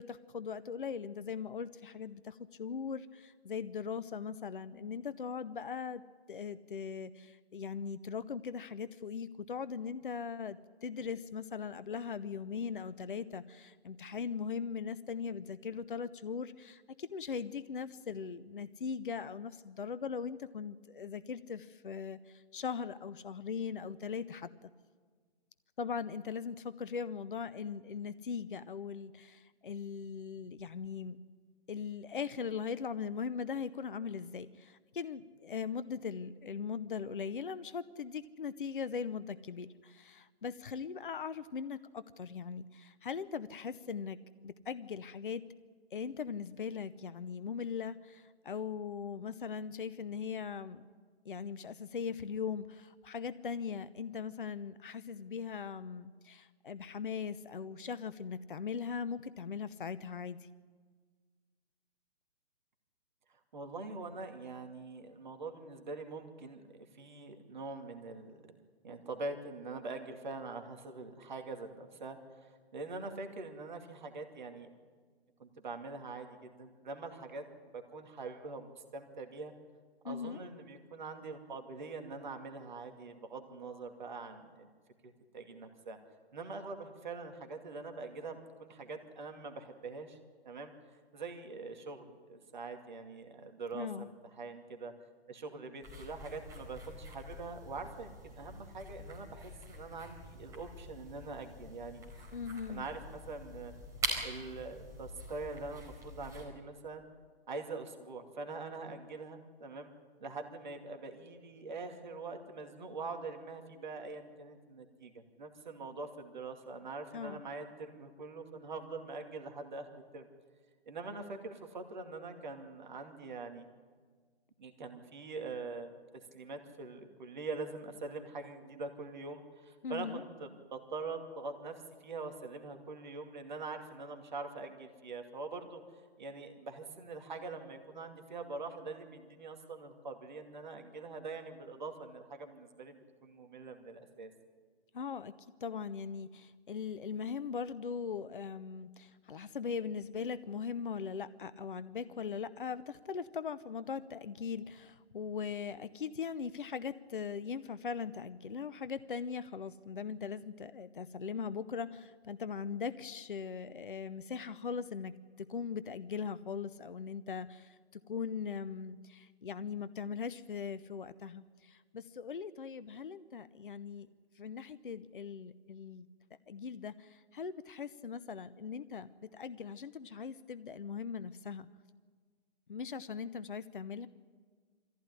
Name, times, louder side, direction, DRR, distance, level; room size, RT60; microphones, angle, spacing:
voice 1, 0.0-6.0 6.3-24.7 25.8-31.2 31.7-45.4 45.9-50.8 51.2-60.5 80.0-80.4 93.7-94.1 102.3-102.9 117.1-117.4 129.8-130.2 144.9-145.3 145.6-174.1 174.4-176.1 176.5-181.7 182.7-184.1, left 6 dB, 55° left, 16 dB, 0.8 m, -40 dB
voice 2, 63.5-68.4 68.8-74.7 75.4-77.5 77.7-79.5 80.0-84.7 85.0-86.0 86.3-90.2 90.4-94.9 95.3-102.0 102.7-103.7 104.2-107.1 107.5-109.9 110.2-120.3 120.9-123.7 124.6-135.8 136.2-144.3, right 3 dB, 45° right, 5 dB, 2.4 m, -44 dB
sound 1, 95.8-106.4, right 2 dB, 10° right, 4.5 m, -44 dB
23.5 x 15.0 x 9.9 m, 1.5 s
figure-of-eight pair, 135°, 32 cm